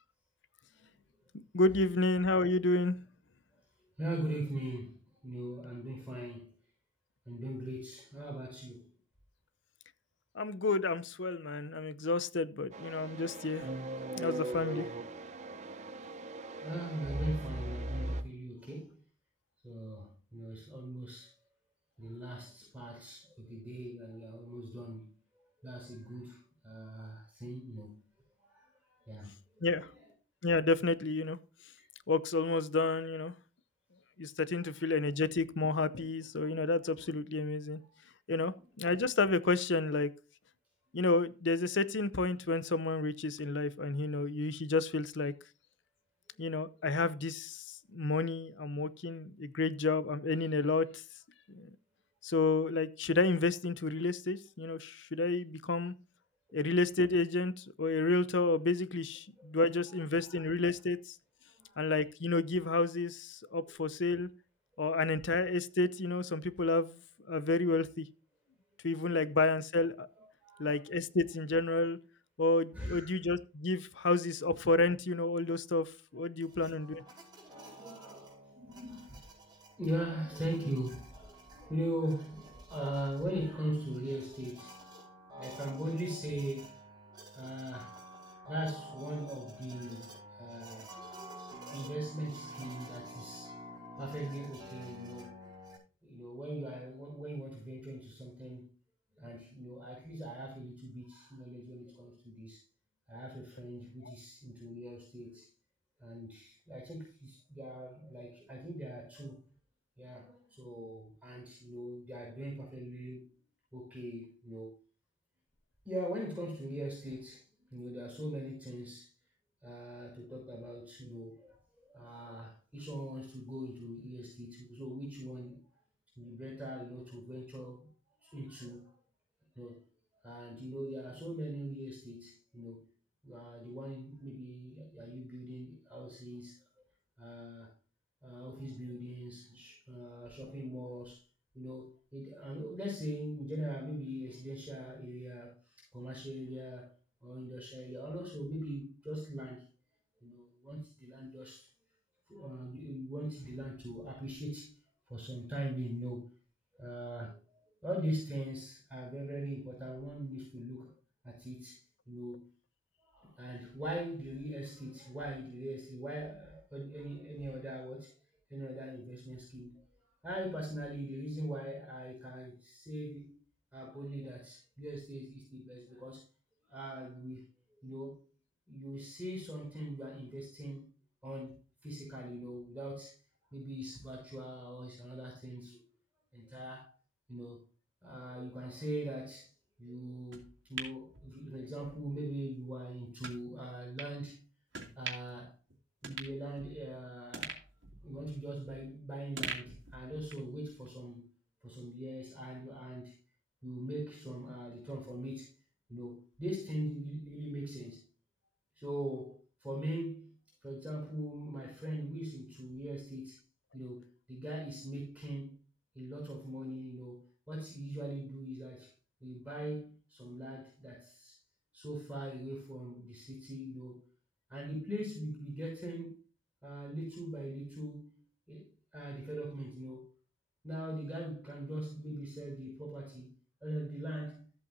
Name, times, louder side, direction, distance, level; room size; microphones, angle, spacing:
voice 1, 1.3-3.0 10.3-13.7 14.2-14.9 29.6-29.9 30.4-31.4 32.1-33.3 34.2-37.8 38.3-40.1 40.9-45.3 46.4-51.0 51.5-51.7 52.2-55.9 56.5-61.1 61.8-64.3 64.8-67.0 67.3-68.1 68.8-70.1 70.6-72.0 72.4-77.0 104.1-104.2, left 3 dB, 75° left, 0.7 m, -31 dB
voice 2, 4.0-4.9 5.2-6.5 7.3-8.9 16.3-19.0 19.6-21.3 22.0-25.1 25.6-28.0 28.4-29.8 37.8-37.9 59.4-59.5 59.9-60.5 61.6-61.9 63.8-63.9 64.8-65.2 70.2-70.8 72.7-73.1 77.5-79.2 79.8-85.1 85.4-86.7 87.4-87.9 88.5-90.9 91.7-93.6 94.0-95.4 96.0-98.7 99.2-102.6 103.1-105.5 106.0-109.4 110.0-113.3 113.7-114.7 115.8-117.4 117.7-119.1 119.6-121.6 121.9-125.6 126.2-127.9 128.2-128.9 129.6-129.8 130.2-132.8 133.2-136.5 137.2-137.7 138.2-141.2 141.5-146.9 147.2-149.7 150.2-151.7 152.3-154.7 155.1-156.3 156.8-157.4 157.8-160.9 161.2-161.8 162.1-162.4 163.0-168.1 168.5-169.8 170.2-173.4 173.7-176.2 176.7-177.5 177.8-178.2 178.7-180.9 181.2-183.1 183.5-185.8 186.3-186.9 187.3-187.6 188.0-189.5 189.8-194.4 195.0-195.5 196.0-197.6 198.0-201.3 201.6-203.1 203.6-205.5 205.9-208.0 208.8-210.3 210.6-213.4 213.7-214.0 214.3-215.5 215.9-218.9 219.2-221.4 221.7-224.0 224.5-226.1 226.6-230.1 230.6-234.5, right 1 dB, 5° right, 5.3 m, -41 dB
sound 1, 12.7-18.2, right 1 dB, 40° right, 0.7 m, -39 dB
sound 2, 76.4-95.8, right 1 dB, 25° right, 4.8 m, -50 dB
sound 3, 190.3-191.9 192.3-192.4 193.2-193.4 194.0-194.1 194.7-195.4 195.7-195.8 196.0-196.9 197.3-198.9 199.4-200.5 200.9-201.0, right 5 dB, 85° right, 2.4 m, -44 dB
14.0 x 8.1 x 2.7 m
head